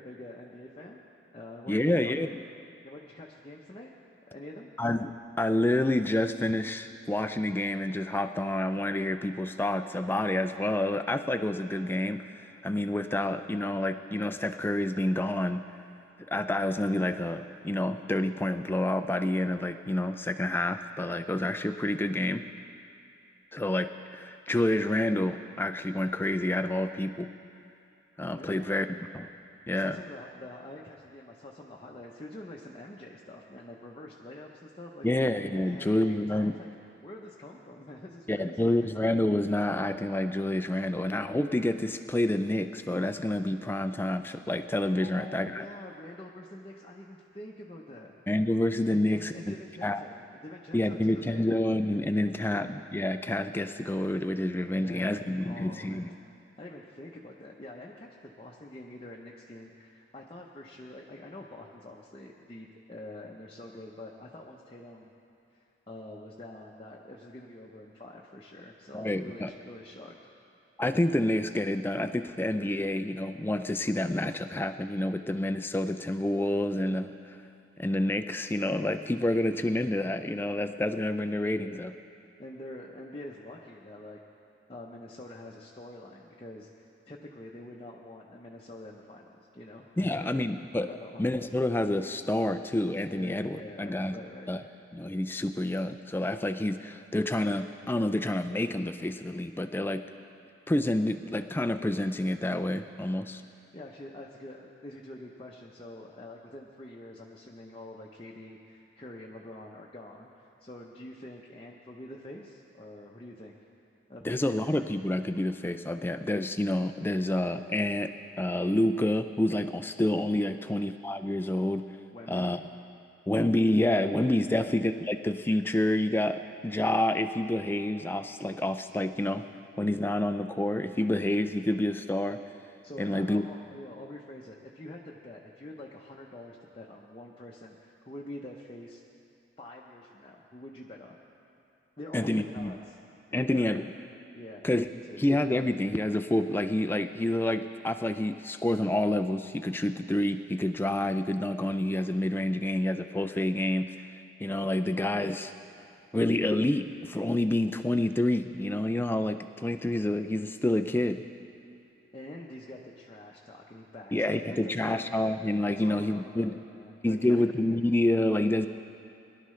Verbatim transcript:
big uh, N B A fan. Uh, what, Yeah, what, yeah. yeah, what did you catch the games tonight? Any of them? I I literally just finished watching the game and just hopped on. I wanted to hear people's thoughts about it as well. I feel like it was a good game. I mean, without, you know, like, you know, Steph Curry's being gone, I thought it was gonna be like a, you know, thirty point blowout by the end of like, you know, second half, but like it was actually a pretty good game. So like Julius Randle actually went crazy out of all people. Uh, Yeah. played very, yeah. Especially the, the I didn't catch the game. I saw some of the highlights. He was doing like some M J stuff, man, like reverse layups and stuff. Like Yeah, yeah, man, Julius I was Randle. like, where did this come from? This is Yeah, crazy. Julius Randle was not acting like Julius Randle, and I hope they get to s- play the Knicks, bro. That's gonna be prime time, sh- like television, right? Oh That guy. yeah, Randall versus the Knicks. I didn't even think about that. Randle versus the And, Knicks, and and then Cat. DiVincenzo, Yeah, DiVincenzo too, right? DiVincenzo, and, and then Cat. Yeah, Cat gets to go with, with his revenge game. That's gonna be Oh my! insane. I didn't even think about that. Yeah, I didn't catch the Boston game either. At Knicks game, I thought for sure. Like, like I know Boston's obviously deep uh, and they're so good, but I thought once Tatum uh, was down that it was going to be over in five for sure. So I was Right. really, sh- really shocked. I think the Knicks get it done. I think the N B A, you know, wants to see that matchup happen, you know, with the Minnesota Timberwolves and the and the Knicks, you know, like people are gonna tune into that, you know, that's that's gonna bring the ratings up. And their N B A is lucky that like uh, Minnesota has a storyline because typically they would not want a Minnesota in the finals. You know, Yeah, I mean, but uh, Minnesota has a star too, Anthony Edwards. yeah, That guy's right, right. uh, you know, he's super young. So I feel like he's they're trying to I don't know if they're trying to make him the face of the league, but they're like presented like kind of presenting it that way almost. Yeah, actually, that's good. Leads me to a good question. So, uh, like within three years, I'm assuming all of like K D, Curry, and LeBron are gone. So, do you think Ant will be the face, or what do you think about There's a lot of people that could be the face out there. There's, you know, there's uh and uh Luca, who's like still only like twenty-five years old. Wemby? Uh Wemby, yeah, Wemby's definitely the- like the future. You got Ja if he behaves off like off like, you know, when he's not on the court. If he behaves, he could be a star So, and like I'll, be I'll, yeah, I'll rephrase it. If you had to bet, if you had like a hundred dollars to bet on one person, who would be the face five years from now? Who would you bet on? They're all Anthony even odds. Anthony Yeah, Edwards. yeah, Cause me too. he has everything. He has a full like he like he like I feel like he scores on all levels. He could shoot the three, he could drive, he could dunk on you. He has a mid range game, he has a post fade game. You know, like the guy's really elite for only being twenty-three. You know, you know how like twenty-three is a he's still a kid. And he's got the trash talk, and he backs Yeah, he it got up the with trash talk and like, that's you what know, I'm he's talking good about, man. he's good with the media, like he does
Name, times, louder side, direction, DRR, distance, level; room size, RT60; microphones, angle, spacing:
voice 1, 0.0-2.2 2.8-3.9 4.3-4.7 28.3-28.8 29.7-35.1 35.5-36.7 37.0-38.7 45.0-48.3 48.9-51.5 52.1-52.7 54.8-56.1 56.6-65.1 65.5-70.2 81.5-81.8 82.4-84.2 84.7-90.4 90.9-91.2 93.1-94.5 103.7-113.5 114.1-114.6 120.5-120.6 122.1-122.5 124.4-124.6 132.8-139.0 139.6-141.2 142.0-143.0 143.3-143.8 144.3-145.2 162.1-165.0 165.8-167.4, left 1 dB, 25° left, -2 dB, 0.7 m, -46 dB
voice 2, 1.7-2.3 4.8-15.6 16.3-22.5 23.5-27.3 28.2-28.9 29.1-29.3 29.7-30.0 35.0-36.5 38.3-45.6 48.3-49.5 49.8-50.0 50.7-56.1 68.9-69.5 70.8-77.4 77.8-81.9 90.0-90.9 91.2-94.2 94.5-94.6 94.9-100.1 100.7-103.4 114.2-121.8 122.3-122.6 123.3-129.5 129.8-132.4 133.0-133.5 142.1-142.7 143.3-143.8 144.6-144.9 145.2-153.9 154.4-155.5 156.1-161.2 164.1-166.6 167.0-168.7, left 1 dB, 10° left, 9 dB, 0.3 m, -28 dB
21.0 x 11.5 x 3.2 m, 2.7 s
head